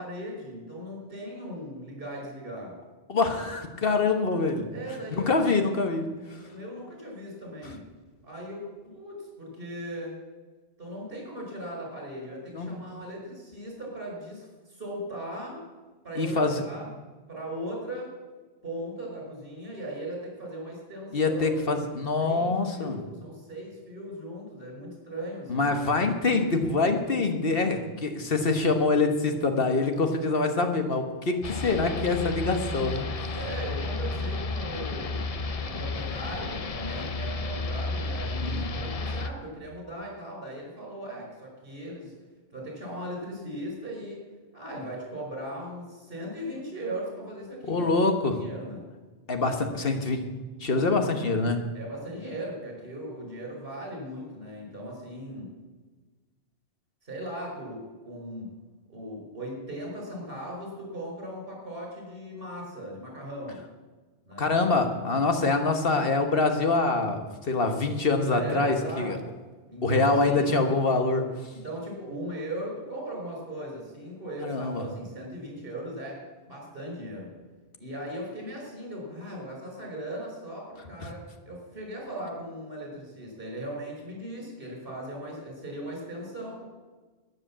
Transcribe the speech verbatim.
parede, então não tem um ligar e desligar. Caramba, velho. É, nunca vi, eu, nunca vi. Eu nunca tinha visto também. Aí eu, putz, porque... Então não tem como eu tirar da parede. Eu tenho que não. chamar um eletricista para soltar, para ir fazer... para outra ponta da cozinha, e aí ele ia ter que fazer uma extensão. Ia ter que fazer... Nossa! São seis fios juntos, é muito estranho. Assim. Mas vai entender, vai entender. Que, se você chamou o eletricista daí, ele com certeza vai saber, mas o que, que será que é essa ligação? Né? Eu queria mudar e tal, daí ele falou, é, isso aqui eles... tu vai ter que chamar um eletricista e... Ah, ele vai te cobrar uns cento e vinte euros pra fazer isso aqui. Ô, louco! Dinheiro, né? É bastante, cento e vinte euros é bastante dinheiro, né? É bastante dinheiro, porque aqui o, o dinheiro vale muito, né? Então, assim, sei lá, tu, com o oitenta centavos tu compra um pacote de massa, de macarrão. Né? Caramba! A nossa, é a nossa, é o Brasil há, sei lá, vinte anos é, atrás, que então, o real ainda tinha algum valor. Então, tipo, um euro tu compra algumas coisas, cinco euros, assim, cento e vinte euros é bastante dinheiro. E aí eu fiquei meio assim, eu, ah, vou gastar essa grana só pra cara. Eu cheguei a falar com um eletricista, ele realmente me disse que ele fazia uma, seria uma extensão.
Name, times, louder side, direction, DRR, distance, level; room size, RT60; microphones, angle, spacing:
voice 1, 0.0-2.7 4.7-5.3 6.4-7.8 8.2-10.1 10.8-15.6 16.0-16.9 17.3-18.1 18.6-21.8 22.2-25.7 33.4-35.2 35.5-42.1 42.5-44.2 44.5-48.0 48.3-48.8 51.7-55.5 57.0-58.5 58.9-63.6 64.3-64.5 68.3-69.3 69.7-70.6 71.6-76.2 76.5-77.3 77.8-86.6, right 1 dB, 60° right, -1 dB, 5.5 m, -38 dB
voice 2, 3.1-4.7 5.2-6.4 12.5-12.7 16.2-16.6 21.1-23.0 25.5-33.1 38.4-38.6 47.7-48.4 49.3-50.2 50.6-51.6 64.4-69.2 69.8-71.5 74.4-74.9, left 3 dB, 60° left, 5 dB, 1.5 m, -25 dB
sound 1, 31.4-39.3, left 3 dB, 40° left, 0.8 m, -32 dB
12.5 x 9.7 x 7.3 m, 1.3 s
omnidirectional pair, 1.1 m